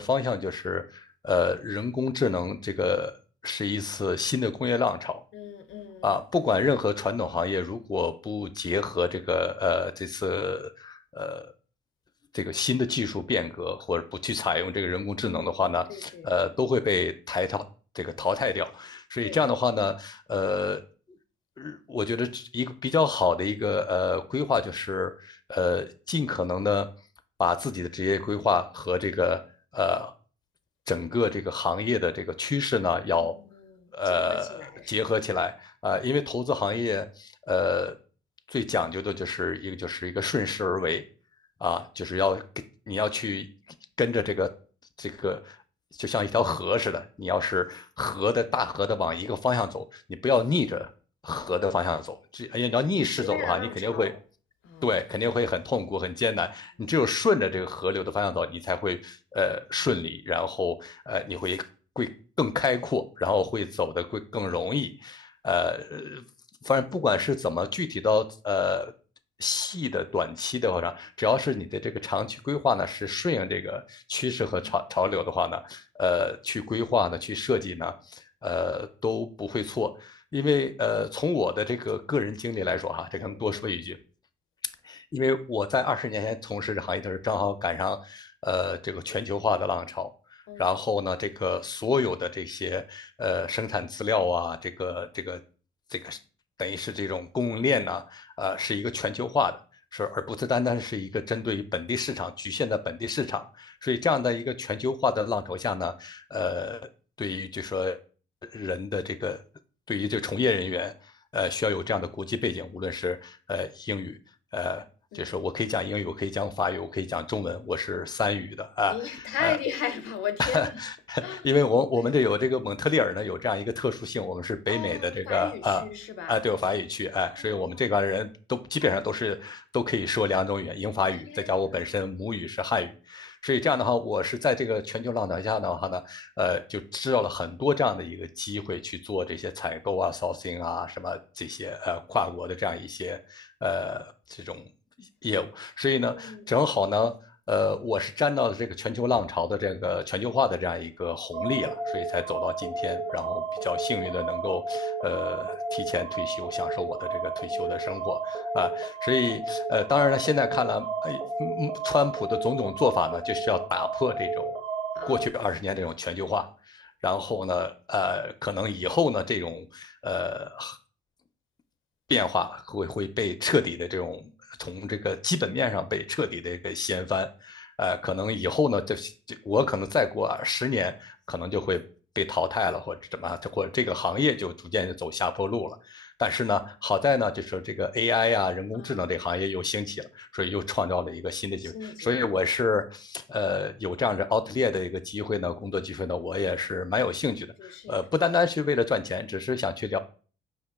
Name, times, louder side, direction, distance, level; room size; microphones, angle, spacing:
voice 1, 0.0-3.1 3.4-5.2 6.0-11.5 12.3-17.6 17.9-20.8 21.6-26.9 27.4-29.4 29.7-30.1 30.9-33.3 33.9-37.9 38.5-41.0 41.6-42.4 42.9-43.5 44.0-44.5 45.0-45.6 45.9-50.9 51.2-54.1 54.8-61.6 62.0-62.1 62.4-66.2 66.6-68.9 69.4-84.0 84.8-90.1 90.6-95.4 95.9-96.2 96.6-99.6 99.9-106.9 107.2-108.0 108.4-109.4 109.9-110.9 111.3-114.2 114.5-114.8 115.1-118.9 119.4-119.6 120.4-125.8 126.3-144.7 145.0-147.1 147.5-164.5 165.1-170.8 172.1-181.8 182.2-200.0, left 5 dB, 20° left, 0.4 m, -28 dB
voice 2, 5.3-6.1 15.2-15.6 15.9-16.3 19.2-19.4 33.2-35.1 35.9-36.0 51.5-51.8 52.6-54.2 54.6-54.9 55.2-55.3 74.5-74.7 83.2-83.7 90.5-90.8 115.1-115.4 115.8-115.9 117.9-118.1 118.9-120.8 121.2-121.5 122.0-122.1 124.7-126.4 127.3-127.8 128.8-128.9 131.2-131.8 136.4-136.5 145.9-146.4 149.1-149.2 151.4-151.6 157.5-157.8 164.9-165.3 188.7-189.1 191.6-192.2 197.6-198.0 198.2-198.4, left 9 dB, 85° left, 0.5 m, -37 dB
sound 1, 151.3-165.3, right 4 dB, 25° right, 0.6 m, -32 dB
5.0 x 2.9 x 3.5 m
cardioid pair, 90°, 20 cm